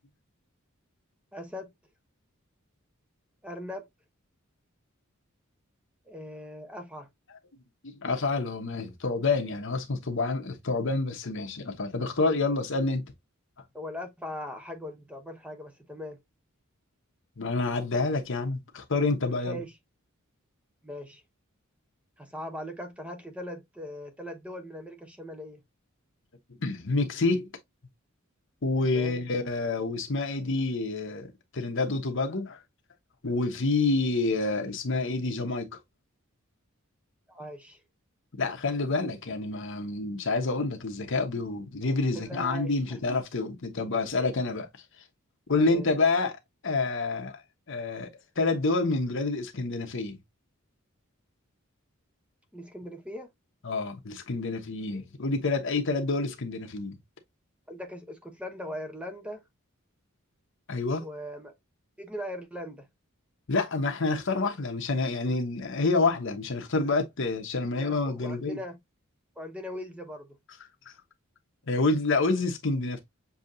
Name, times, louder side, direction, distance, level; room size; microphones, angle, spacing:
voice 1, 1.3-1.7 3.4-3.9 6.1-7.1 13.7-16.2 19.4-19.7 20.8-21.2 22.2-25.6 28.8-29.2 37.3-37.8 42.1-42.8 45.6-45.9 52.5-53.3 57.7-59.4 61.0-61.5 62.0-62.9 67.8-68.8 69.4-70.4, left 1 dB, 5° right, 0.8 m, -40 dB
voice 2, 7.8-13.0 17.4-19.6 26.6-27.5 28.6-31.3 31.5-32.6 33.2-35.8 38.3-44.7 45.5-46.4 46.6-47.4 47.7-48.1 48.4-50.2 53.6-57.0 60.7-61.0 63.5-68.6 70.9-71.0 71.7-73.0, left 3 dB, 65° left, 1.0 m, -28 dB
7.1 x 2.8 x 2.6 m
head